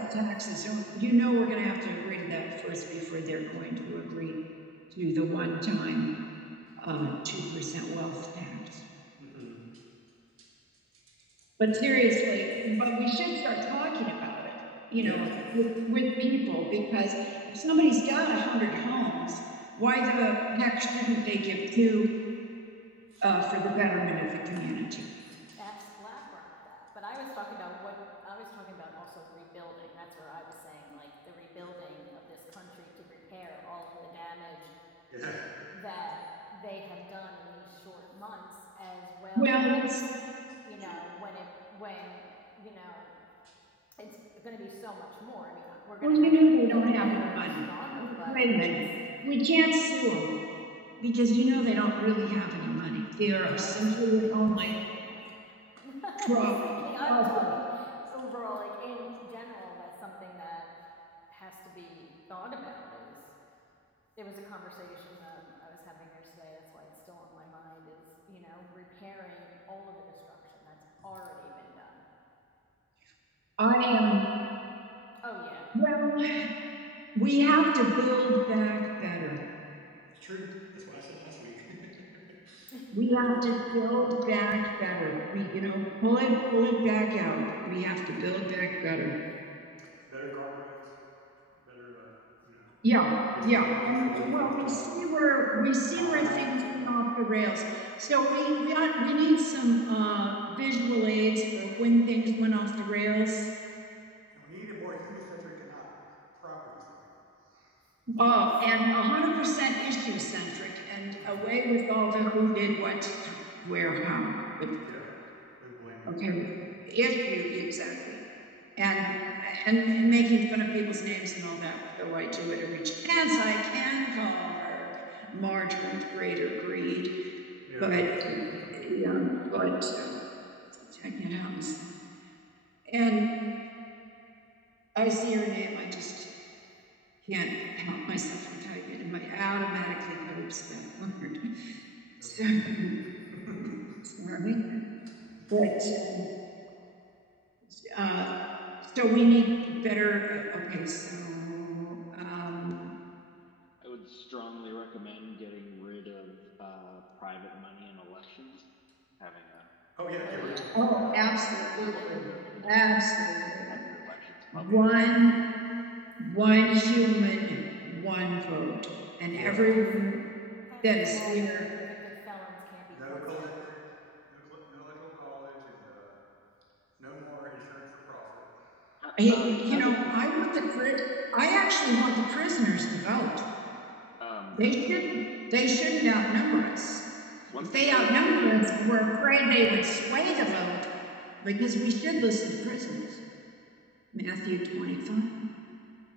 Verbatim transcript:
taxes, you know we're going to have to agree to that first before they're going to agree to the one-time uh, two percent wealth tax. Mm-hmm. But seriously, but we should start talking about it, you know, with, with people, because if somebody's got a hundred homes, why the heck shouldn't they give two uh, for the betterment of the community? Ask Blackburn that. But I was talking about what I was talking about also rebuilding. That's where I was saying, like the rebuilding of this country to repair all of the damage yeah. that they have done in these short months, as well. Well, as, you know, when it when you know it's going to be so much more. I mean, we're going well, to. You know, we don't have the money. Wait a minute. We can't sue them because you know they don't really have any money. They are simply only overall, like in general, that's something that has to be thought about. Is there was a conversation that I was having yesterday. That's why it's still on my mind. Is you know repairing all of the destruction that's already been done. I am. Oh yeah. Well. We have to build back better. It's true. That's what I said last week. We have to build back better. We, you know, pull it, pull it back out. We have to build back better. Better guardrails. Better, uh, you know. Yeah, yeah. Well, we see where we see where things come off the rails. So we we, got, we need some uh, visual aids for when things went off the rails. Oh, and one hundred percent issue-centric, and away with all the who did what, where, how. But, okay, issue, exactly. And, and making fun of people's names and all that, though I do it every chance I can call her Marjorie with greater greed. Yeah. But, yeah, but, uh, it happens. And I see her name, I just can't help myself from typing it, and my automatically types that word. So, sorry. But, uh, so we need better, okay, so, um. I would strongly recommend getting rid of uh, private money in elections, having a. Oh, yeah. Oh, absolutely. Absolutely. One. One human, one vote, and everyone that is here. No college, no electoral college, and uh, no more insurance for profit. Hey, you know, I want the I actually want the prisoners to vote. Um, they should they shouldn't outnumber us. If they outnumber us, we're afraid they would sway the vote because we should listen to prisoners. Matthew twenty-five.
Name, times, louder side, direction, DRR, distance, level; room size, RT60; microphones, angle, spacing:
voice 1, 0.1-4.3 5.0-6.1 6.8-8.8 11.6-14.5 14.9-15.3 15.5-19.4 19.8-22.1 23.2-24.9 39.4-39.9 40.8-40.9 46.0-47.7 48.0-48.8 49.2-50.3 51.0-54.7 56.3-56.5 57.1-57.2 73.6-74.2 75.7-76.5 77.1-79.4 82.9-89.1 92.8-93.2 93.4-103.5 108.2-113.4 113.6-114.7 116.1-116.5 116.9-118.2 118.8-124.9 125.3-127.4 127.8-128.4 128.7-130.1 130.9-132.0 132.9-133.3 134.9-136.3 137.3-137.5 137.8-141.8 142.2-143.0 144.2-144.8 145.5-146.3 147.8-148.3 149.0-152.9 160.7-162.3 162.6-163.8 164.5-165.3 166.2-167.6 167.9-168.8 169.2-170.2 170.8-171.7 179.2-181.0 181.3-183.3 184.6-185.2 185.5-187.0 187.7-190.8 191.4-193.2 194.1-195.3, right 2 dB, 55° right, 2 dB, 0.9 m, -27 dB
voice 2, 9.2-9.8 10.4-10.5 11.6-11.9 12.4-12.5 15.0-15.2 15.5-15.6 23.1-23.2 24.5-24.7 25.2-25.7 31.6-31.7 35.1-35.4 40.5-40.6 43.5-43.6 55.2-55.3 55.8-55.9 80.1-80.5 80.7-81.9 82.3-82.7 83.1-83.6 88.1-88.4 89.8-90.9 91.6-92.2 92.4-92.7 93.3-94.8 95.9-96.6 104.3-105.9 106.3-107.1 107.5-107.7 111.1-111.4 114.8-116.2 127.6-128.0 128.5-128.7 142.2-142.6 143.2-144.4 145.1-145.6 160.0-160.6 164.7-164.9 165.8-165.9 169.3-169.6 172.9-173.9 174.3-176.1 177.0-179.0 184.5-184.7 188.0-188.1, equal, 80° right, -3 dB, 1.7 m, -43 dB
voice 3, 25.6-34.7 35.7-36.2 36.5-39.9 40.6-42.2 42.6-43.1 44.0-44.2 44.4-48.7 53.5-55.3 55.8-60.7 61.3-63.2 64.2-70.8 71.0-72.0 75.2-75.7 82.7-82.9 108.3-108.4 129.1-130.0 160.2-160.6 161.7-162.1 169.3-170.0 170.6-173.5, equal, 10° left, -4 dB, 1.2 m, -44 dB
voice 4, 153.8-158.7 159.2-159.7 160.3-160.5 161.0-163.0 163.4-164.7 179.0-180.2 184.2-184.6 187.5-188.8, left 2 dB, 25° left, 6 dB, 0.4 m, -41 dB
8.6 x 5.5 x 7.3 m, 2.7 s
head